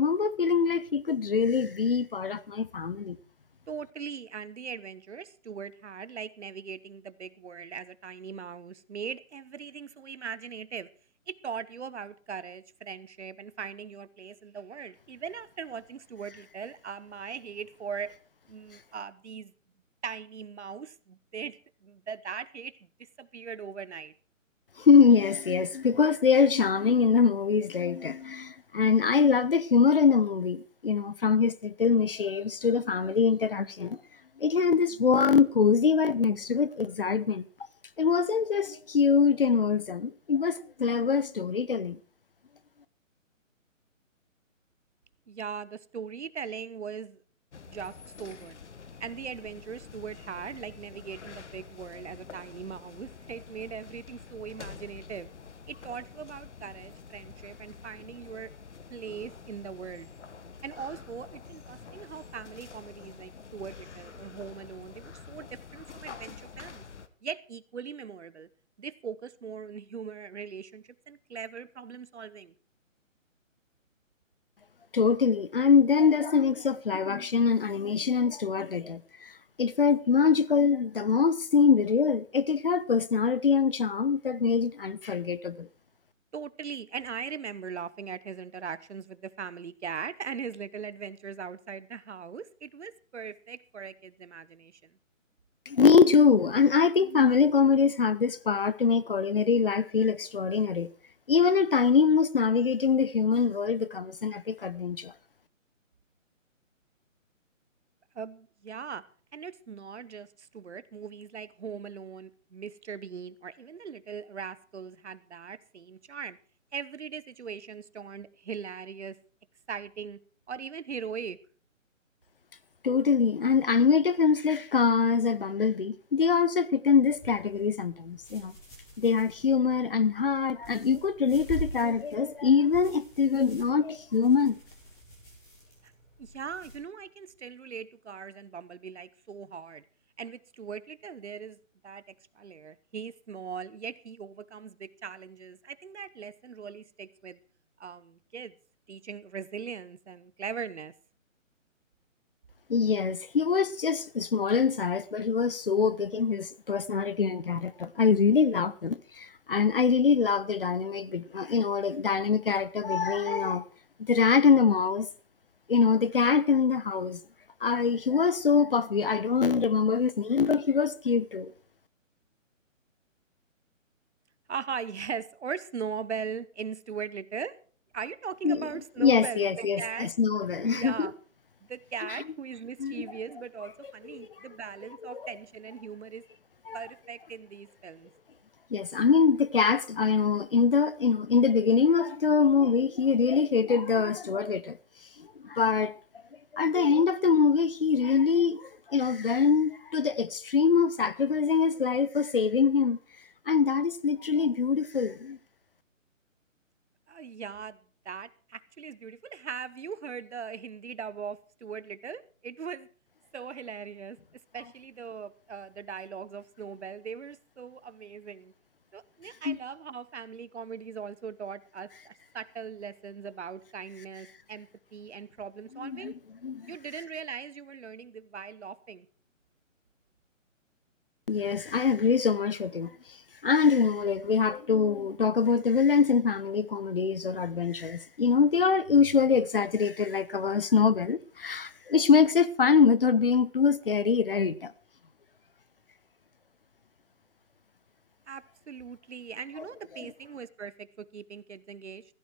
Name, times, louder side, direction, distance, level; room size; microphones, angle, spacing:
voice 1, 0.0-3.2 24.8-34.0 34.4-37.4 38.0-42.0 74.9-79.3 79.6-85.7 95.7-100.9 101.3-105.1 122.8-128.5 129.0-134.6 152.7-163.6 164.0-165.1 165.7-167.2 167.6-171.5 178.4-178.7 179.0-181.1 182.0-182.2 182.8-183.1 184.2-184.3 185.1-185.2 186.7-186.8 188.7-194.8 195.2-196.0 196.5-203.0 203.5-205.4 219.5-219.6 225.8-226.1 226.4-226.7 231.3-232.9 233.4-244.7 250.0-250.1, left 6 dB, 45° left, 0.7 m, -24 dB
voice 2, 3.7-10.9 11.3-18.1 18.5-19.5 20.0-22.7 23.0-24.1 45.3-47.2 47.7-48.6 49.0-55.3 55.7-58.5 58.9-60.1 60.6-66.8 67.2-68.5 68.8-72.5 86.3-94.9 108.1-109.0 109.3-116.4 116.7-119.2 119.7-120.2 120.5-121.4 135.8-135.9 136.2-139.8 140.2-141.6 141.8-142.0 142.3-147.4 147.8-148.5 148.9-150.9 174.5-177.6 177.9-180.1 180.6-181.1 181.7-186.2 186.7-188.1 207.1-207.8 208.0-212.9 213.3-214.2 214.5-218.5 218.9-226.1 226.7-229.1 248.3-252.0, right 6 dB, 55° right, 1.0 m, -40 dB
sound 1, 47.5-67.1, left 6 dB, 60° left, 1.3 m, -47 dB
sound 2, 127.0-136.8, right 1 dB, 5° left, 2.6 m, -45 dB
15.5 x 12.5 x 4.7 m
hypercardioid pair, 165°, 40 cm